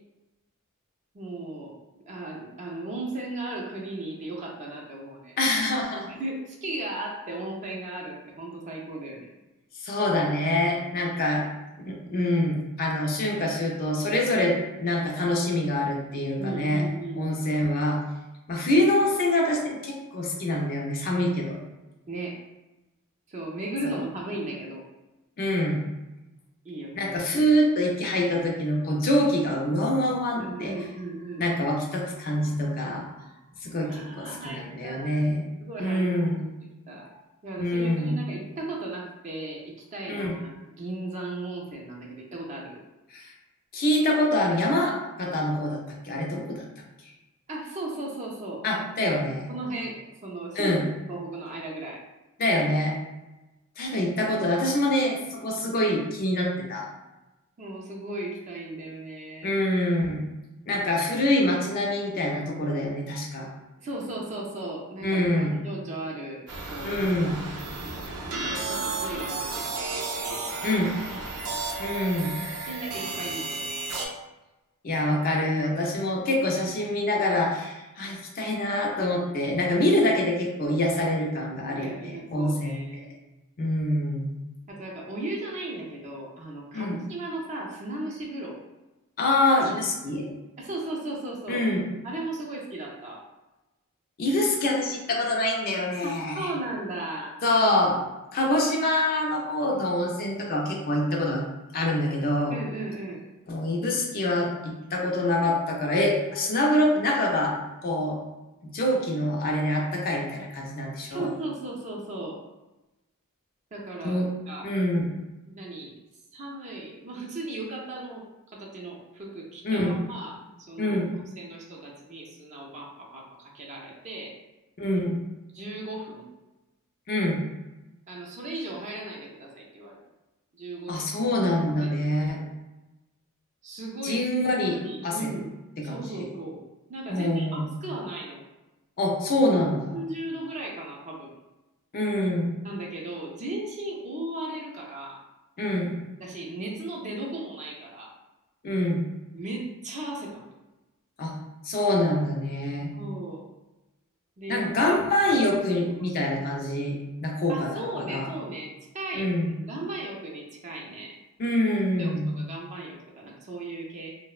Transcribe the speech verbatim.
もう、ああの、温泉がある国にいてよかったなって思うね。四季があって温泉があるってほんと最高だよね。そうだね。なんか、ううん、あの、春夏秋冬それぞれなんか楽しみがあるっていううんうんうかね、温ん。泉は。ま、冬の温泉が私ね、結構好きなんだよね、寒いけど。ね。そう、巡るのもそう。寒いんだけど、うん。いいよなんかね。ふーっと息吐いた時のこう蒸気がうわんわんわんってうんうんうんうん。なんか湧き立つ感じとか、すごい結構好ああ、きなんだよ最高。ね。すごいう入りたくなっん。てきた。いや、う私逆になん。んか行ったことなくて行きたいのはうん。銀山温泉なんだけど行ったことある？聞いたことある山形の方だったっけ？あれどこだったっけ？あ、そうそうそうそう。あ、だよね。この辺、その四国うん。と東北の間ぐらい。だよね。多分行ったことある。私もね、そこすごい気になってた。もうすごい行きたいんだようね。ん。なんか古い街並みみたいなところだよね、確か。そうそうそうそう。なんうかん。情緒ある、うこん。う、なんか人がすごいいる人たちがわーっているとうん。ころで、うん。写真だけいっぱい見て。いや、わかる。私も結構写真見ながら、あ、行きたいなと思って、なんか見るだけで結構癒される感があるいや、よね、温そうね。泉って。うん。あとなんかお湯じゃないんだけど、あの、鹿児うん。島のさ、砂蒸し風呂。ああ、指宿？あそうそうそうそうそう。うん。あれもすごい好きだった。指宿私行ったことないんだよあ、そうね。なんだ。そう。鹿児島の方の温泉とかは結構行ったことがあるんだけど、うんうんうん。そう指宿は行ったことなかったから、え、砂風呂って中が、こう、蒸気のあれであったかいみたいな感じなんでしょ？そうそうそうそうそう。だから、なんと、うか、ん、何、寒い、まあ、普通に浴衣の形の服着たまうん、ま、その温うん、泉の人たちに砂をバンバンバンバンかけられて、うん、じゅうごふん、うん。あの、それ以上入らないでくださいって言われる。15あ、分そうなんだで、ね。すごいじんわりし、う汗っん、そうそうて感じ？そう。なんか全然おー。熱くはないの。あ、そうなんだ。さんじゅうどぐらいかな、多分。うん、なんだけど、全身覆われるから、うん、だし、熱の出どこもないから、うん。めっちゃ汗かく。あ、そうなんだね。そう。で、なんか岩盤浴みたいな感じな効あ、果なのそうね、かな。そうね。近い。うん、岩盤浴に近いね。うん。浴とか岩盤浴とか、なんかそういう系。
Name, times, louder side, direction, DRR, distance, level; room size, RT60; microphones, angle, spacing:
voice 1, 1.1-5.4 6.1-9.3 16.4-17.3 22.1-22.4 23.3-24.9 26.6-27.2 30.4-31.4 33.8-35.3 35.6-36.4 36.9-37.1 37.4-40.5 40.8-42.8 47.5-48.6 49.0-49.2 49.5-50.8 51.1-52.0 57.6-59.6 63.8-66.4 66.7-67.4 68.2-70.8 72.5-73.6 81.8-83.2 84.7-88.6 90.6-91.7 92.0-93.2 96.0-97.4 102.5-103.2 111.1-112.4 113.7-114.7 115.5-115.9 116.3-118.3 118.5-121.0 121.3-124.4 125.5-126.3 128.1-130.0 130.5-131.1 131.8-132.4 133.6-135.5 135.8-136.6 136.9-138.4 139.9-141.3 142.6-145.2 146.2-148.1 149.3-150.4 152.9-153.4 154.4-154.7 155.2-155.4 156.0-156.1 157.5-159.3 159.7-161.2 162.0-164.1, right 2 dB, 30° right, -2 dB, 0.4 m, -36 dB
voice 2, 5.4-6.1 9.8-11.4 11.8-16.8 17.1-18.0 18.5-21.6 23.8-23.9 25.4-25.8 27.0-30.7 31.4-33.1 33.6-35.4 35.8-36.4 37.6-38.2 40.1-40.4 43.1-43.3 43.7-46.6 48.6-49.5 50.6-50.8 52.4-52.9 53.8-56.9 59.4-60.2 60.7-63.5 65.0-65.6 66.8-67.4 70.6-70.9 71.8-72.4 74.8-82.8 83.6-84.4 86.7-87.0 89.2-90.3 91.5-91.9 94.2-96.5 97.4-98.0 98.3-101.4 101.7-102.6 103.5-107.6 107.8-108.2 108.7-111.3 114.0-114.3 114.6-115.1 119.6-120.0 120.8-121.1 124.8-125.2 127.1-127.4 130.9-132.4 134.0-135.3 135.8-136.3 137.1-137.7 139.0-139.9 141.9-142.5 145.6-146.0 148.6-149.0 151.2-151.3 151.7-152.9 154.5-158.3 159.1-159.5 161.4-162.4, left 1 dB, 40° left, -1 dB, 0.4 m, -25 dB
sound 1, 66.5-74.1, right 3 dB, 85° right, 0.5 m, -33 dB
2.8 x 2.0 x 2.3 m, 1.0 s
head